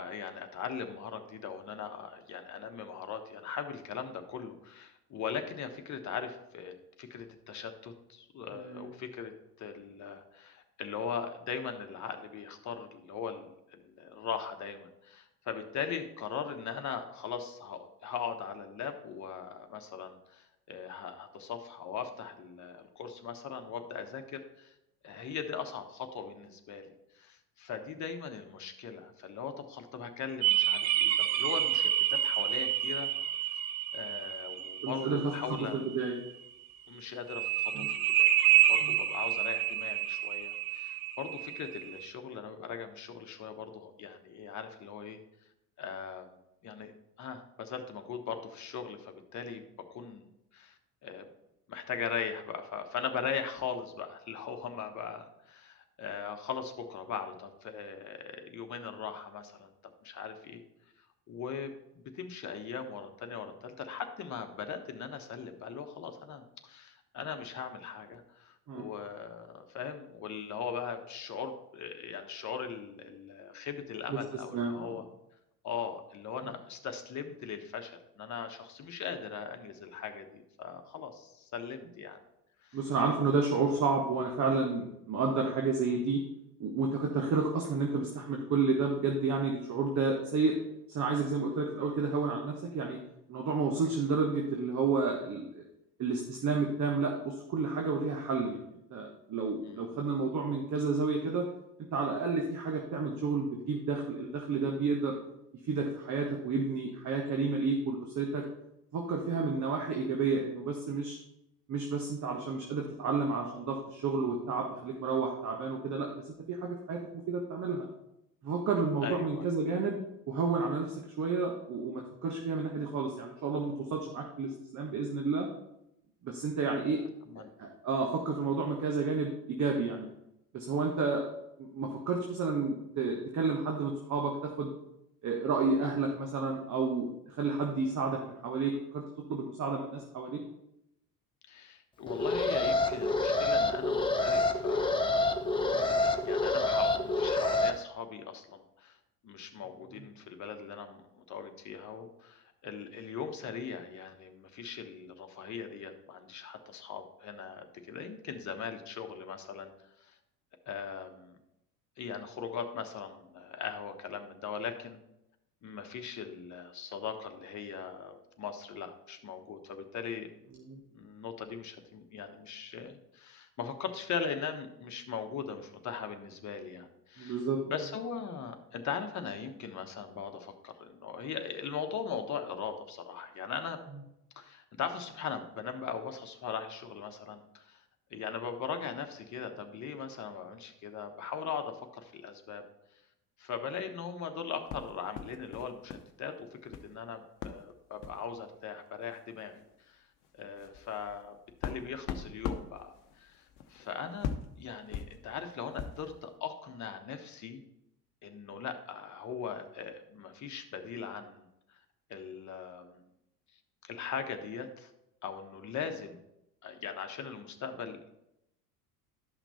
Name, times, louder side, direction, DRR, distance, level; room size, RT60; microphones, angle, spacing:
voice 1, 0.0-9.3 9.6-24.7 25.0-33.1 33.9-35.8 36.9-45.2 45.8-46.4 46.6-49.6 49.9-50.3 50.5-51.3 51.7-59.7 60.0-60.6 61.3-75.1 75.6-82.2 82.6-82.8 99.6-99.9 119.0-119.5 127.3-127.7 141.5-145.3 145.6-149.0 149.2-159.7 160.0-160.2 160.7-161.4 162.0-165.0 165.6-170.3 170.9-183.8 184.4-187.8 188.1-192.6 193.4-200.1 200.3-207.6 208.2-211.4 212.1-213.1 213.8-214.9 215.2-216.2 216.6-218.1, left 7 dB, 35° left, 6 dB, 1.3 m, -40 dB
sound 1, 30.4-36.0 37.3-42.1, right 11 dB, 55° right, 1.1 m, -29 dB
voice 2, 34.8-36.2 37.7-37.9 38.8-39.0 68.7-68.8 74.1-74.2 74.5-75.0 82.7-86.2 86.6-90.6 90.9-93.0 93.3-95.6 96.0-98.6 98.9-101.5 101.9-105.1 105.7-108.4 108.9-111.2 111.7-116.2 116.5-117.0 117.3-117.9 118.4-120.0 120.3-125.5 126.2-127.0 127.4-130.1 130.5-131.2 131.6-134.7 135.2-137.1 137.4-139.0 139.3-140.4 149.9-150.0 170.6-170.8 177.2-177.6, right 4 dB, 40° right, 1 dB, 1.4 m, -31 dB
Alarm, 142.1-147.7, left 2 dB, 10° left, 0.8 m, -28 dB
sound 2, 194.7-196.1 196.4-196.9 197.4-197.6 198.0-198.2 199.1-199.2 199.6-199.7 200.2-206.1, left 7 dB, 65° left, 0.9 m, -41 dB
12.0 x 5.9 x 4.2 m, 0.83 s
figure-of-eight pair, 65°, 47 cm